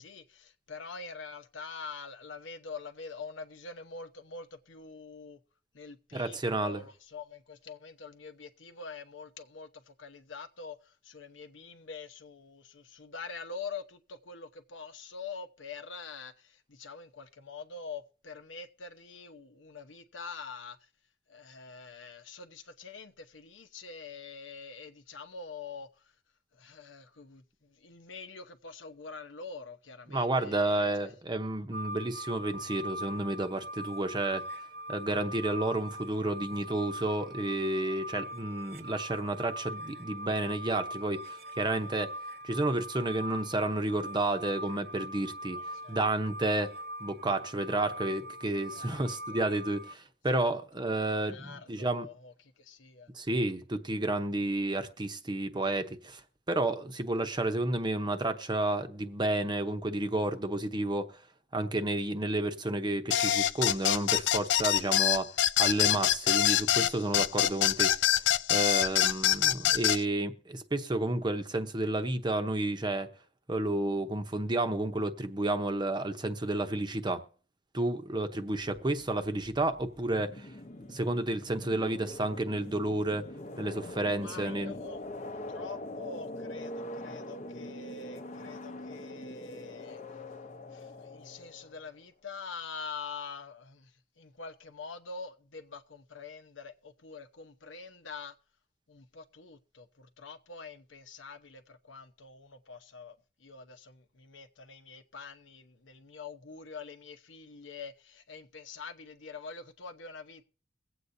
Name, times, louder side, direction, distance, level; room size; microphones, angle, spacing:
voice 1, 0.0-5.4 5.7-20.9 21.3-26.1 26.5-31.1 45.5-46.1 48.7-49.4 50.3-53.1 84.2-90.0 90.7-98.3 98.9-110.4, left 4 dB, 90° left, 1.0 m, -45 dB
voice 2, 6.1-6.8 30.1-34.4 34.9-42.1 42.4-45.6 45.9-46.7 47.0-52.1 53.1-56.2 56.5-61.2 61.5-65.3 65.6-68.2 68.5-73.1 73.5-77.2 77.7-80.5 80.9-83.3 83.6-84.8, right 2 dB, 25° right, 0.8 m, -31 dB
sound 1, 31.7-49.9, right 1 dB, 55° right, 0.7 m, -42 dB
sound 2, 63.1-70.0, left 11 dB, 70° left, 0.4 m, -25 dB
sound 3, 78.6-91.9, left 1 dB, 40° left, 0.8 m, -44 dB
22.5 x 8.1 x 2.7 m
head